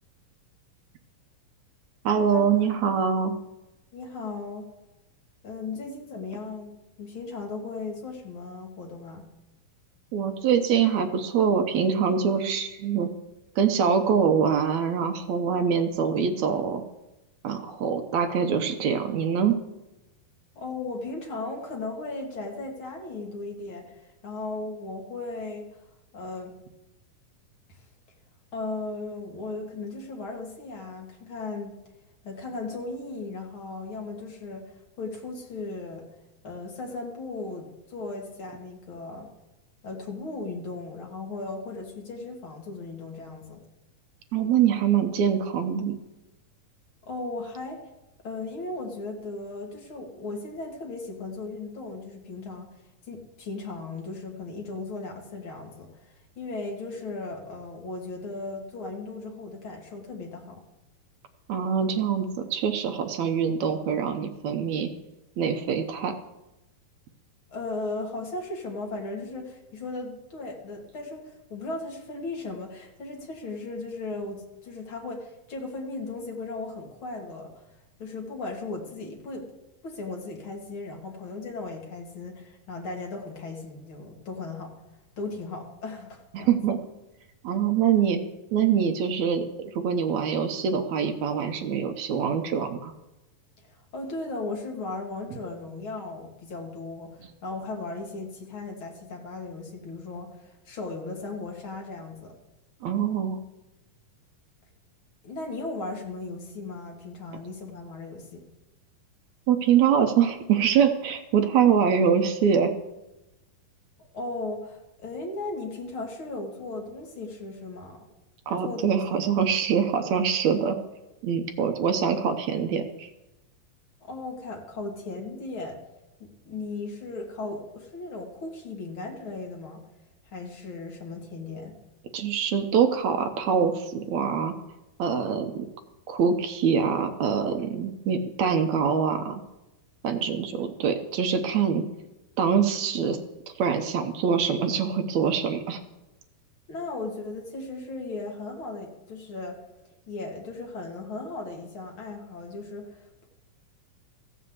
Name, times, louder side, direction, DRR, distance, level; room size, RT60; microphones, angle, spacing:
voice 1, 2.1-3.4 10.1-13.1 13.6-16.8 17.4-19.6 44.3-46.0 61.5-64.9 65.4-66.2 86.3-86.8 87.4-88.2 88.5-92.9 102.8-103.4 109.5-112.7 118.5-120.8 121.2-123.1 132.1-134.5 135.0-135.7 136.1-139.4 140.0-141.8 142.4-143.2 143.6-145.8, right 7 dB, 70° right, 6 dB, 1.9 m, -24 dB
voice 2, 3.9-4.7 5.4-6.7 7.0-9.3 20.6-25.7 26.1-26.6 28.5-31.8 32.2-36.0 36.4-39.3 39.8-43.6 47.0-47.8 48.2-52.7 53.1-60.6 67.5-77.5 78.0-79.5 79.8-84.7 85.2-86.6 93.7-102.3 105.2-108.4 114.1-118.0 118.6-119.2 120.0-120.1 124.0-125.8 126.2-129.8 130.2-131.8 146.7-149.6 150.1-153.3, left 3 dB, 40° left, 0 dB, 2.9 m, -36 dB
14.5 x 7.7 x 8.1 m, 0.98 s
omnidirectional pair, 4.1 m